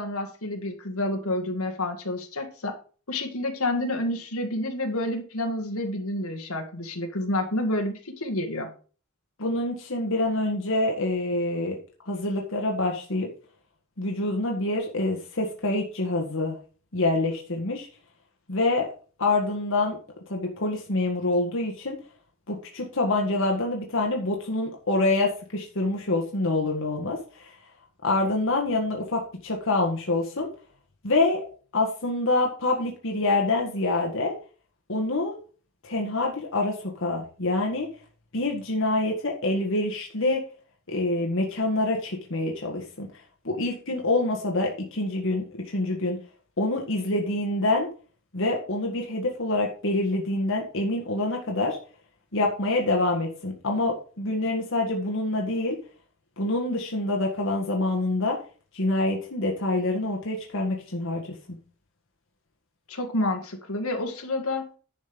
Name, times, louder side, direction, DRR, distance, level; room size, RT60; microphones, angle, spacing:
voice 1, 0.0-2.8 3.1-8.7 62.9-64.7, left 1 dB, 80° left, 5 dB, 2.1 m, -29 dB
voice 2, 9.4-11.8 12.1-13.3 14.0-16.6 16.9-17.9 18.5-18.9 19.2-20.0 20.3-22.0 22.5-27.5 28.0-30.5 31.0-31.4 31.7-34.3 34.9-35.4 35.8-37.9 38.3-40.4 40.9-43.1 43.4-46.2 46.6-47.9 48.3-51.8 52.3-55.8 56.4-58.4 58.7-61.2 61.5-61.6, left 2 dB, 65° left, 1 dB, 1.7 m, -26 dB
10.5 x 5.4 x 5.3 m, 0.38 s
head